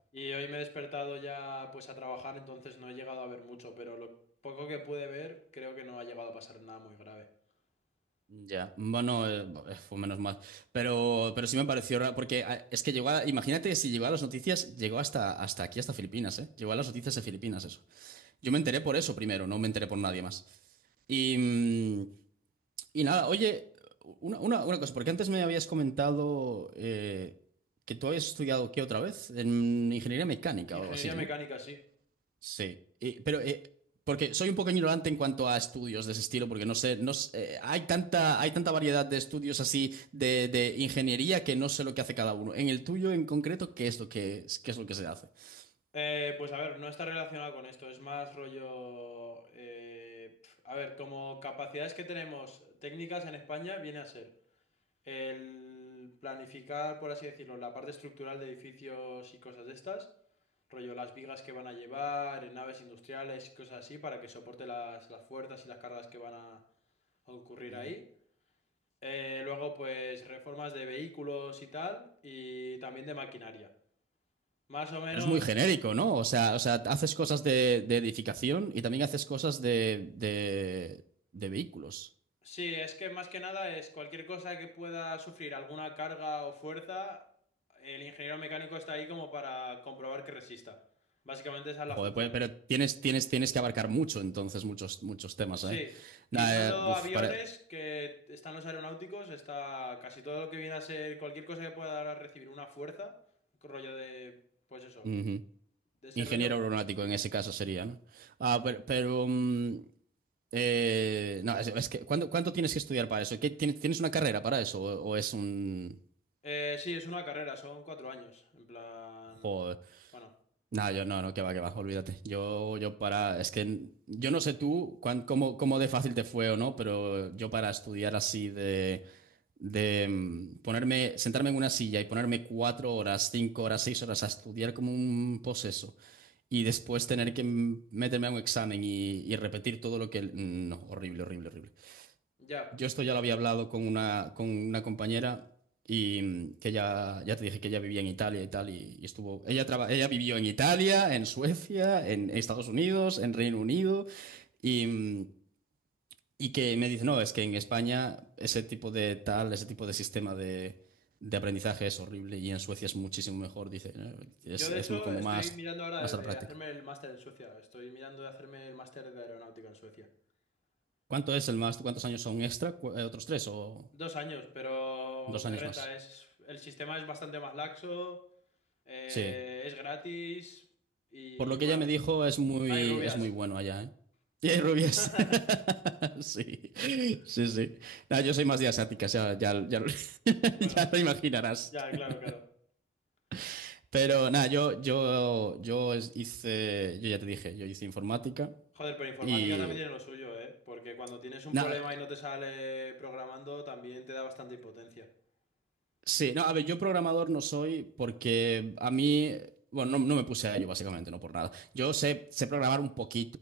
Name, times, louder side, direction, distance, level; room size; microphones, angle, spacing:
voice 1, 0.1-4.1 4.4-7.2 30.7-31.8 45.9-54.3 55.1-60.1 60.7-66.6 67.3-68.0 69.0-73.7 74.7-75.5 82.4-87.2 87.7-90.8 91.2-92.3 95.6-95.9 96.3-103.1 103.6-104.4 104.7-105.1 106.0-106.7 107.0-107.1 116.4-119.6 120.1-120.3 142.4-142.7 164.4-170.1 173.9-178.2 178.9-180.6 181.1-181.8 182.7-183.3 185.0-185.2 190.6-190.8 191.7-192.4 198.8-205.1, left 2 dB, 35° left, 1.0 m, -40 dB
voice 2, 8.3-20.4 21.1-22.1 22.9-23.6 24.0-27.3 27.9-31.3 32.4-32.8 33.0-33.6 34.1-45.6 67.7-67.9 75.1-81.0 81.3-82.1 92.0-95.8 96.3-97.3 105.0-105.4 106.2-109.8 110.5-116.0 119.4-119.8 120.7-129.2 129.6-142.1 142.8-145.4 145.9-155.3 156.4-160.7 161.2-165.5 166.0-166.3 171.1-173.9 175.3-175.9 179.1-179.3 181.4-183.9 184.4-185.1 185.5-185.6 186.0-191.7 193.3-198.5 199.2-199.8 201.5-201.8 206.1-209.5 209.7-213.4, right 5 dB, 50° right, 0.3 m, -31 dB
11.0 x 4.7 x 3.6 m
head